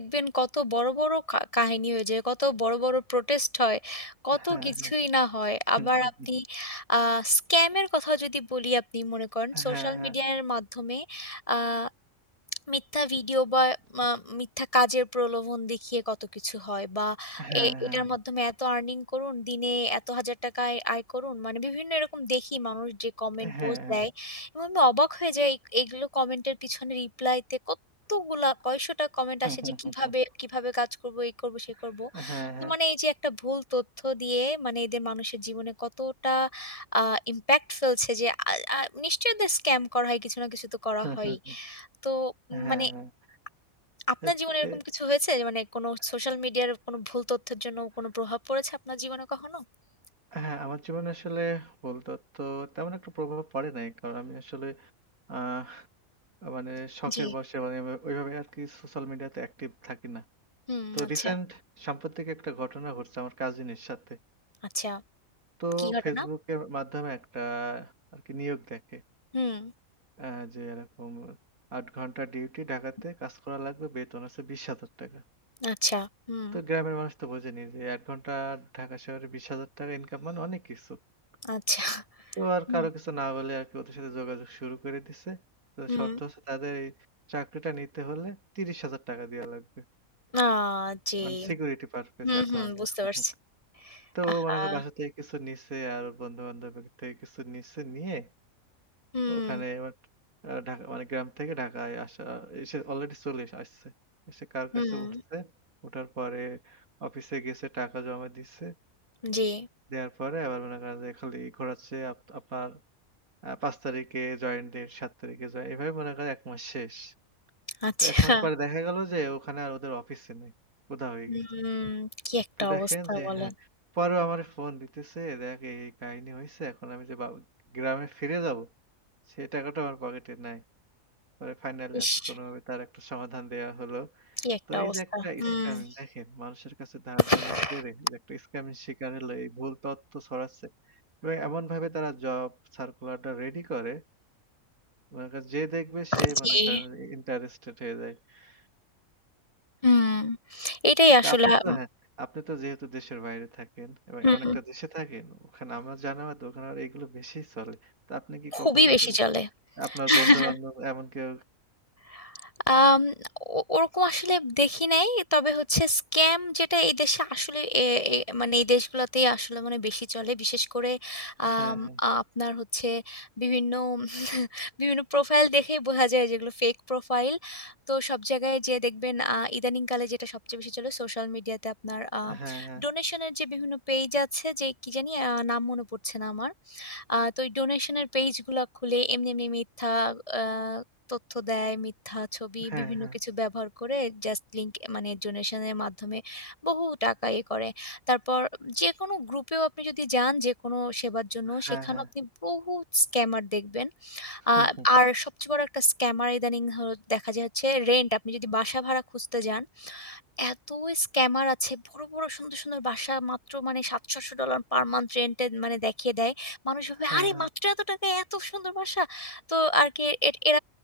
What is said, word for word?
দেখবেন কত বড়, বড় কা কাহিনী হয়ে যায়, কত বড়, বড় প্রোটেস্ট হয়, কত হ্যাঁ, হ্যাঁ। কিছুই না হয়। হুম, আবার হুম, হুম। আপনি আ স্ক্যাম এর কথা যদি বলি আপনি মনে করেন হ্যাঁ, সোশ্যাল হ্যাঁ। মিডিয়ার মাধ্যমে আ মিথ্যা ভিডিও বা মা মিথ্যা কাজের প্রলোভন দেখিয়ে কত কিছু হয় বা এ হ্যাঁ, হ্যাঁ। এটার মাধ্যমে এত আর্নিং করুন, দিনে এত হাজার টাকা আয় আয় করুন। মানে বিভিন্ন এরকম দেখি মানুষ যে কমেন্ট পোস্ট হ্যাঁ। দেয় এবং আমি অবাক হয়ে যাই এগুলো কমেন্টের পিছনে রিপ্লাইতে কতগুলা কয়শটা কমেন্ট হুম, আসে যে হুম, হুম, হুম। কিভাবে, কিভাবে কাজ করব, এই করব, সেই করব। হ্যাঁ, তো হ্যাঁ। মানে এই যে একটা ভুল তথ্য দিয়ে মানে এদের মানুষের জীবনে কতটা আ ইমপ্যাক্ট ফেলছে যে আ আ নিশ্চয়ই ওদের স্ক্যাম করা হয়, কিছু না কিছু তো করা হুম, হুম, হয়ই। হুম। তো হ্যাঁ, মানে হ্যাঁ। আপনার জীবনে এরকম এ কিছু হয়েছে? মানে কোনো সোশ্যাল মিডিয়ার কোনো ভুল তথ্যের জন্য কোনো প্রভাব পড়েছে আপনার জীবনে কখনো? হ্যাঁ, আমার জীবনে আসলে ভুল তথ্য তেমন একটা প্রভাব পড়ে নাই। কারণ আমি আসলে আহ মানে জি। শখের বশে মানে ওইভাবে ওইভাবে আরকি সোশ্যাল মিডিয়াতে অ্যাক্টিভ থাকি না। হুম, তো আচ্ছা, রিসেন্ট সাম্প্রতিক একটা ঘটনা ঘটছে আমার কাজিনের সাথে। আচ্ছা। তো কি ঘটনা? Facebook এর মাধ্যমে একটা আরকি নিয়োগ দেখে। হুম, আ যে এরকম আট ঘন্টা ডিউটি ঢাকাতে কাজ করা লাগবে, বেতন আছে ৳বিশ হাজার টাকা। আচ্ছা, হুম, তো গ্রামের মানুষ তো বোঝেনি যে এক ঘন্টা ঢাকা শহরে ৳বিশ হাজার টাকা ইনকাম মানে অনেক কিছু। আচ্ছা, তো আর হুম, কারো কিছু না বলে আরকি ওদের সাথে যোগাযোগ শুরু করে দিছে। তো হুম। শর্ত হচ্ছে তাদের এই চাকরিটা নিতে হলে ত্রিশ হাজার টাকা দেয়া লাগবে। আ জি। মানে সিকিউরিটি পারপোজ হুম, হুম, এখন। বুঝতে পারছি। তো ও মনে আহা! করেন বাসা থেকে কিছু নিছে আর ওর বন্ধু-বান্ধবের থেকে কিছু নিছে নিয়ে হুম, ওখানে এবার আ ঢাকা মানে গ্রাম থেকে ঢাকায় আসা এসে অলরেডি চলে আসছে। এসে কার কাছে হুম, উঠছে, উঠার পরে অফিসে গেছে টাকা জমা দিছে। জি, দেওয়ার পরে আবার মনে করেন যে খালি ঘোরাচ্ছে আপ আপনার আ পাঁচ তারিখে জয়েন ডেট, সাত তারিখে জয়েন এভাবে মনে করেন এক মাস শেষ। তো এক আচ্ছা। মাস পরে দেখা গেল যে ওখানে আর ওদের অফিসে নেই। উধাও হয়ে গেছে। হুম, কি তো একটা দেখেন অবস্থা যে বলেন। হ্যাঁ, পরেও আমারে ফোন দিতেছে, "দেখ এই, এই কাহিনী হইছে। এখন আমি যে বা গ্রামে ফিরে যাবো, সেই টাকাটা আমার পকেটে নাই।" পরে ফাইনালি ইস! আরকি কোনভাবে তার একটা সমাধান দেয়া হলো। কি তো একটা এই যে অবস্থা। একটা হুম, স্ক্যামিং দেখেন, মানুষের কাছে ধার দেনা করে যে একটা স্ক্যামের শিকার হলো, এই ভুল তথ্য ছড়াচ্ছে এবং এমনভাবে তারা জব সার্কুলারটা রেডি করে, মনে করেন যে দেখবে সে জি। মনে করেন ইন্টারেস্টেড হয়ে যায়। হুম, এটাই তো আসলে আপনি তো আম হ্যাঁ, আপনি তো যেহেতু দেশের বাইরে থাকেন এবং এমন হুম, একটা দেশে থাকেন, ওখানে আমার জানা মতে ওখানে আর এগুলো বেশিই চলে। তো আপনি কি খুবই কখনো বেশি চলে। আপনার বন্ধু-বান্ধব এমন কেউ আম ও ওরকম আসলে দেখি নাই। তবে হচ্ছে স্ক্যাম যেটা এই দেশে আসলে এ এ মানে এই দেশগুলাতেই আসলে মানে বেশি চলে। বিশেষ করে হ্যাঁ, আম হ্যাঁ। আপনার হচ্ছে বিভিন্ন বিভিন্ন প্রোফাইল দেখেই বোঝা যায় যেগুলো ফেক প্রোফাইল। তো সব জায়গায় যেয়ে দেখবেন আ ইদানিংকালে যেটা সবচেয়ে বেশি চলে সোশ্যাল মিডিয়াতে আপনার আ হ্যাঁ, হ্যাঁ। ডোনেশনের যে বিভিন্ন পেজ আছে যে কি জানি আ নাম মনে পড়ছে না আমার। আ তো ওই ডোনেশনের পেইজগুলা খুলে এমনি, এমনি মিথ্যা আ তথ্য দেয়, মিথ্যা ছবি হ্যাঁ, বিভিন্ন হ্যাঁ। কিছু ব্যবহার করে জাস্ট লিঙ্ক মানে ডোনেশনের মাধ্যমে বহু টাকা ইয়ে করে। তারপর যেকোনো গ্রুপেও আপনি যদি যান যেকোনো সেবার জন্য হ্যাঁ, সেখানেও হ্যাঁ। আপনি বহুত স্ক্যামার দেখবেন। আ হুম, হুম, আর হুম। সবচেয়ে বড় একটা স্ক্যামার ইদানিং হ দেখা যায় হচ্ছে রেন্ট। আপনি যদি বাসা ভাড়া খুঁজতে যান এত স্ক্যামার আছে। বড়, বড় সুন্দর, সুন্দর বাসা মাত্র মানে সাতশো আটশো ডলার পার মান্থ রেন্ট এ মানে দেখিয়ে দেয়। মানুষ ভাবে, হ্যাঁ, "আরে হ্যাঁ। মাত্র এত টাকায় এত সুন্দর বাসা!" তো আরকি এ এরা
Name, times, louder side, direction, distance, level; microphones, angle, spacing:
voice 1, 0.0-11.9 12.7-27.8 28.1-42.9 44.1-49.6 57.1-57.3 60.7-61.3 64.7-65.0 65.8-66.3 69.3-69.7 75.6-76.6 81.4-82.0 82.7-82.9 85.9-86.2 90.3-91.5 92.2-93.3 93.8-94.0 94.3-94.8 99.1-99.6 104.7-105.2 109.2-109.7 117.8-118.5 121.3-123.5 131.9-132.4 134.4-135.8 137.2-137.8 146.1-146.8 149.8-151.8 154.2-154.6 158.5-159.5 159.9-160.6 162.0-190.8 191.1-220.6, left 1 dB, 25° left, 1.2 m, -27 dB
voice 2, 4.3-4.9 5.8-6.1 9.5-10.2 17.4-18.0 23.4-24.0 29.4-29.9 32.0-32.8 41.0-41.6 42.5-43.1 44.2-44.3 44.6-44.8 50.3-54.9 55.3-55.9 56.4-60.2 60.9-64.2 65.6-69.0 70.2-71.4 71.7-75.2 76.5-81.0 82.4-85.4 85.8-86.9 87.3-89.8 91.2-92.7 93.2-93.3 94.1-98.3 99.3-99.9 100.4-103.9 104.3-105.5 105.8-108.7 109.9-112.8 113.4-117.1 118.0-120.5 120.9-121.4 122.6-123.5 123.9-127.4 127.7-128.7 129.3-130.6 131.4-134.4 134.7-140.7 141.2-144.0 145.1-148.6 151.2-151.4 151.6-151.9 152.2-159.1 159.8-161.4 171.4-172.0 182.2-182.9 192.6-193.2 201.5-202.1 204.6-204.7 217.0-217.5, right 3 dB, 80° right, 4.5 m, -35 dB
omnidirectional pair, 1.5 m